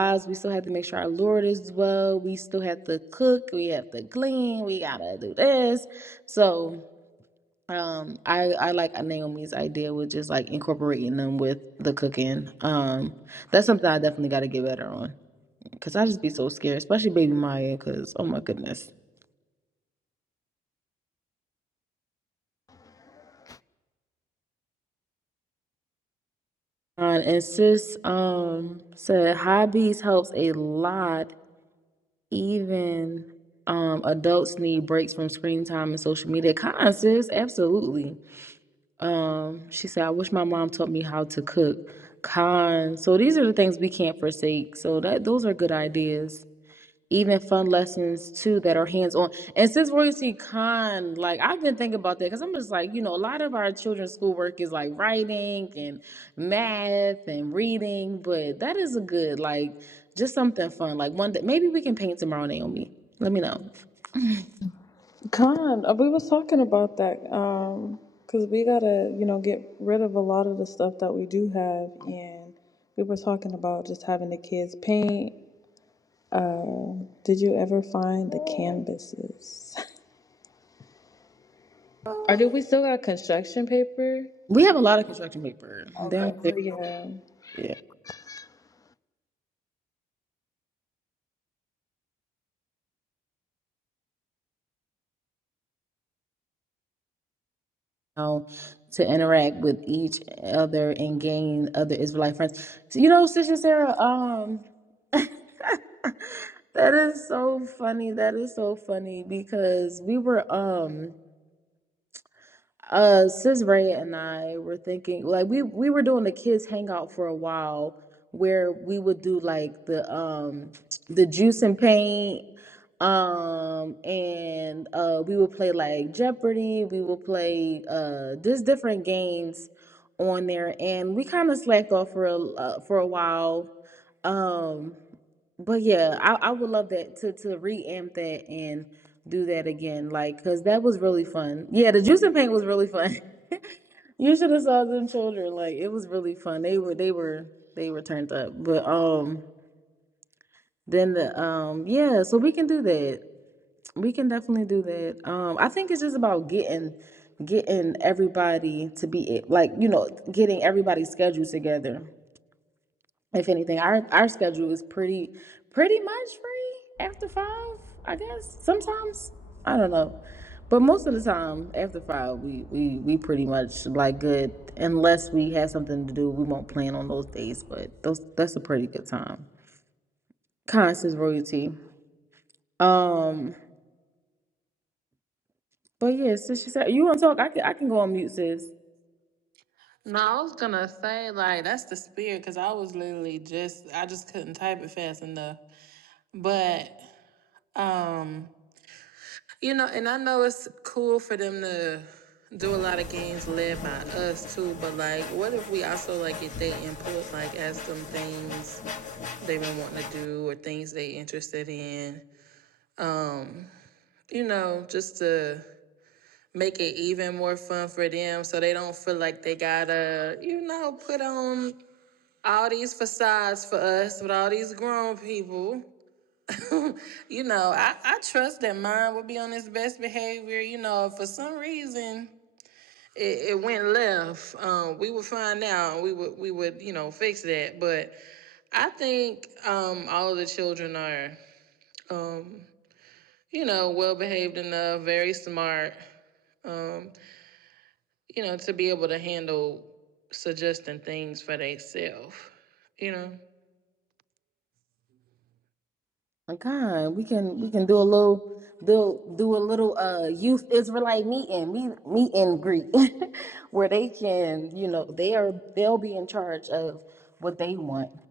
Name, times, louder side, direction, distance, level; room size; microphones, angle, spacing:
voice 1, 0.0-6.8 7.7-15.1 15.8-18.9 27.0-31.3 32.3-33.2 33.7-38.5 39.0-46.4 47.1-62.9 63.2-63.7 64.1-64.5 82.1-82.3 84.5-86.5 87.5-87.7 98.2-104.6 105.1-111.1 112.9-117.9 118.3-120.7 121.1-129.5 130.2-133.7 134.2-135.0 135.6-138.9 139.3-143.2 143.5-143.8 144.2-147.5 147.8-149.4 150.9-153.2 154.0-156.9 157.4-162.1 163.3-167.8 168.0-169.3 169.6-174.5 174.8-179.4 180.7-181.8 182.8-183.6 186.0-188.6 256.5-258.4 258.8-267.0 267.4-268.1, right 3 dB, 15° right, 0.6 m, -25 dB
voice 2, 65.2-68.0 68.3-72.5 73.0-75.3 76.3-79.9 82.2-84.3 85.9-87.6 88.1-88.5, left 4 dB, 20° left, 0.6 m, -26 dB
sound 1, 167.0-177.9, left 1 dB, 80° left, 6.1 m, -46 dB
voice 3, 190.1-197.1 197.7-198.5 198.9-202.2 202.5-208.8 209.4-212.2 213.0-213.7 214.3-215.7 216.5-221.8 222.4-225.8 226.5-232.3 232.8-241.4 242.1-242.7 243.0-243.2 243.5-246.1 246.6-247.5 248.4-249.8 250.3-252.5 253.0-253.4, right 14 dB, 75° right, 0.6 m, -29 dB
sound 2, 202.6-210.2, left 5 dB, 50° left, 1.3 m, -38 dB
27.0 x 18.5 x 7.9 m
cardioid pair, 105°, 16 cm